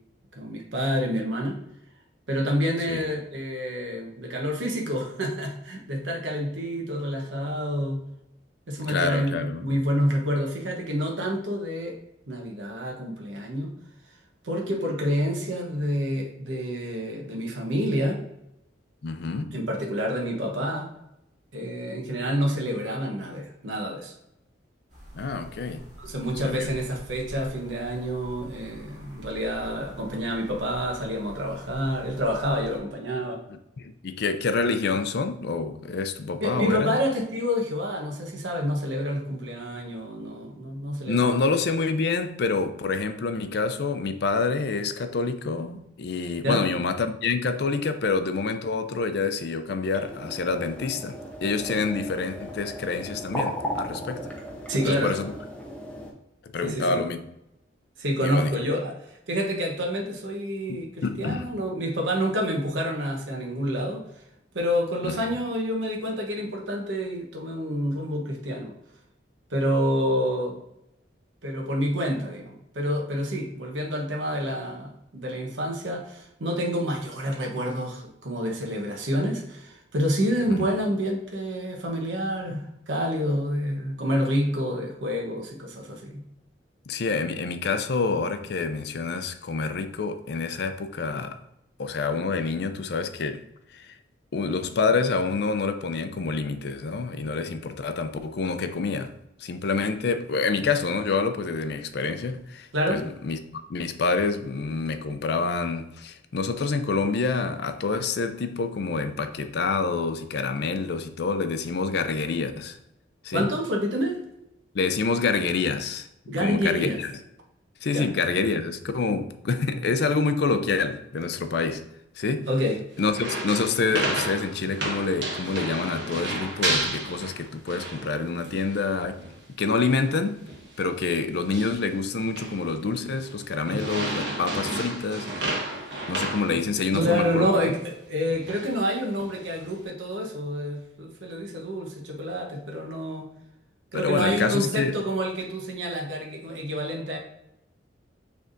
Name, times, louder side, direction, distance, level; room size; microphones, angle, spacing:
voice 1, 0.4-1.6 2.3-8.0 8.7-11.9 12.3-13.7 14.4-18.2 19.5-20.9 21.5-24.1 26.0-33.4 36.4-41.4 46.4-46.6 54.7-55.1 56.6-57.0 58.0-59.0 59.3-64.0 64.5-68.7 69.5-70.6 71.4-86.2 102.7-103.0 113.3-114.2 116.3-117.0 117.9-118.1 122.5-122.8 133.7-133.8 136.9-143.3 143.9-147.2, equal, 85° right, 0.9 m, -28 dB
voice 2, 8.8-9.6 19.0-19.5 25.1-25.8 26.4-26.7 33.5-37.0 41.1-54.3 54.8-55.3 56.4-57.2 58.2-58.5 60.7-61.5 65.0-65.2 80.5-80.7 86.9-91.4 91.8-93.4 93.7-94.0 94.3-99.1 99.4-112.8 113.2-113.5 114.7-116.1 116.4-117.1 117.8-121.8 122.2-122.5 123.0-129.2 129.6-130.4 130.8-135.5 136.1-137.7 143.9-145.0, left 4 dB, 60° left, 0.4 m, -27 dB
sound 1, 24.9-32.8, equal, 40° right, 1.6 m, -46 dB
sound 2, 49.9-56.1, equal, 5° left, 0.7 m, -36 dB
sound 3, 123.0-128.2 128.4-128.9 129.2-129.4 129.8-130.1 130.5-130.7 131.3-131.8 132.2-132.6 133.0-133.3 133.7-137.3 137.6-137.7 138.3-138.7 139.2-139.6, right 1 dB, 65° right, 1.2 m, -32 dB
6.3 x 3.4 x 2.5 m
head